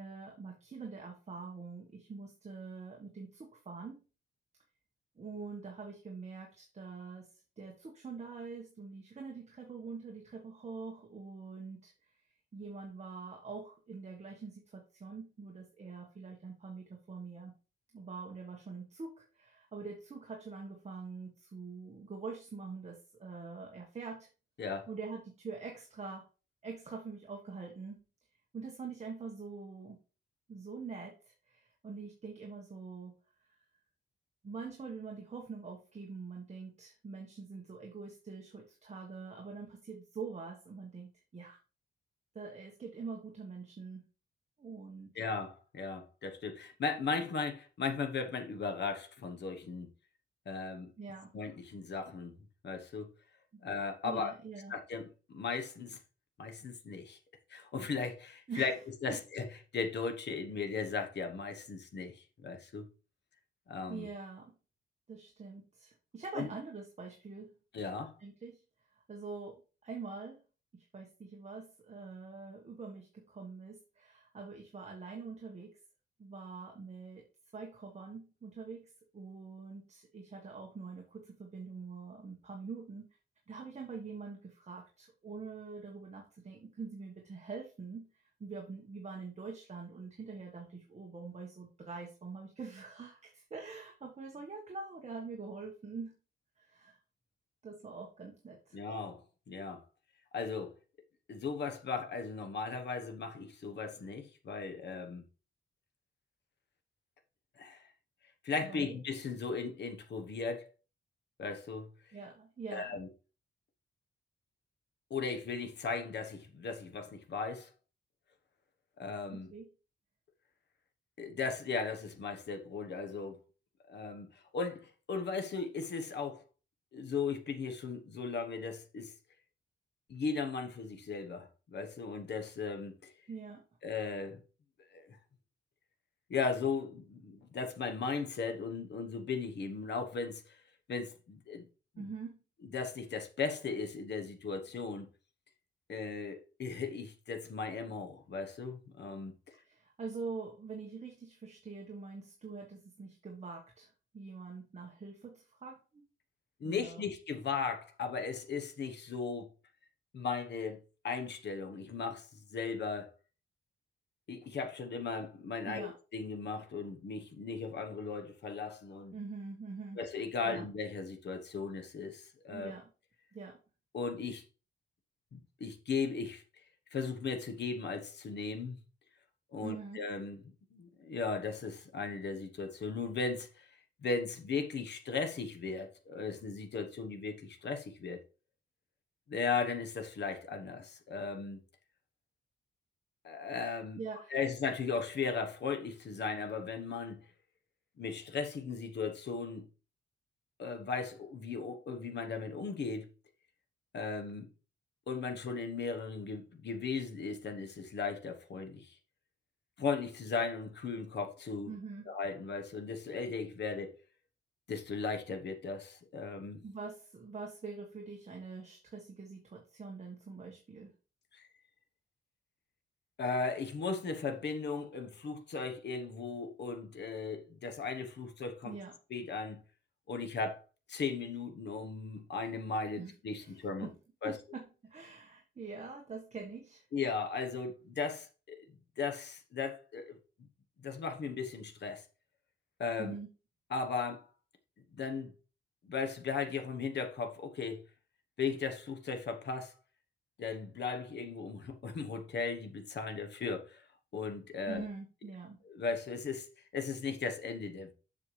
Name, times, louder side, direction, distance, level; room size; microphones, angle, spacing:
voice 1, 0.0-4.0 5.1-7.3 7.6-11.9 12.5-17.5 17.9-24.3 24.9-26.3 26.6-28.0 28.5-30.0 30.5-33.2 33.4-33.5 34.4-41.6 42.3-44.1 44.6-45.1 51.0-51.3 53.5-53.6 54.0-54.7 58.5-58.8 59.1-59.2 63.9-64.5 65.1-67.5 68.2-68.6 68.9-70.4 70.7-75.7 76.2-77.2 77.5-83.1 83.5-96.2 96.6-97.0 97.6-98.8 108.6-109.0 112.1-113.0 119.3-119.7 133.3-133.6 142.0-142.4 149.6-156.0 156.6-157.1 165.6-165.9 169.1-170.0 170.4-170.7 172.5-172.9 173.3-173.6 179.6-180.0 193.9-194.4 211.7-212.1 216.6-220.9 228.6-228.9 233.0-233.1 233.4-233.9 234.2-236.9 243.0-243.3 254.6-255.6, right 4 dB, 35° right, 1.4 m, -45 dB
voice 2, 45.2-49.9 50.5-50.9 51.3-52.3 52.6-53.1 53.6-54.3 54.7-56.0 56.4-57.2 57.5-58.7 59.0-59.4 59.7-62.9 63.7-64.1 66.3-66.5 67.7-68.1 98.7-99.8 100.3-100.7 101.3-105.2 107.6-107.8 108.4-110.7 111.4-111.9 112.7-113.1 115.1-117.7 119.0-119.5 121.2-123.4 123.9-124.3 124.5-126.4 126.9-129.1 130.1-133.0 133.8-134.4 134.9-135.2 136.3-140.6 140.9-141.7 142.0-142.1 142.7-145.1 145.9-149.3 156.6-159.5 160.1-163.1 164.3-169.1 170.0-172.7 173.9-174.4 175.3-176.4 176.9-178.8 179.5-180.4 180.7-183.7 184.0-188.2 189.3-191.6 193.2-194.0 194.3-197.2 198.0-199.6 200.6-203.1 203.9-204.5 205.1-209.0 209.8-211.7 212.1-213.9 214.7-216.6 221.3-221.5 223.2-228.7 229.1-229.6 230.1-230.6 230.9-233.9 234.2-234.4 236.9-238.7 239.0-240.5 240.8-242.0 242.8-243.2 243.7-244.3 244.9-245.3 245.8-247.8 248.4-249.7 250.4-253.9 254.1-254.8 255.7-256.5 256.7-257.9, left 5 dB, 60° left, 1.1 m, -37 dB
7.6 x 6.4 x 3.2 m
wide cardioid pair, 135°, 20 cm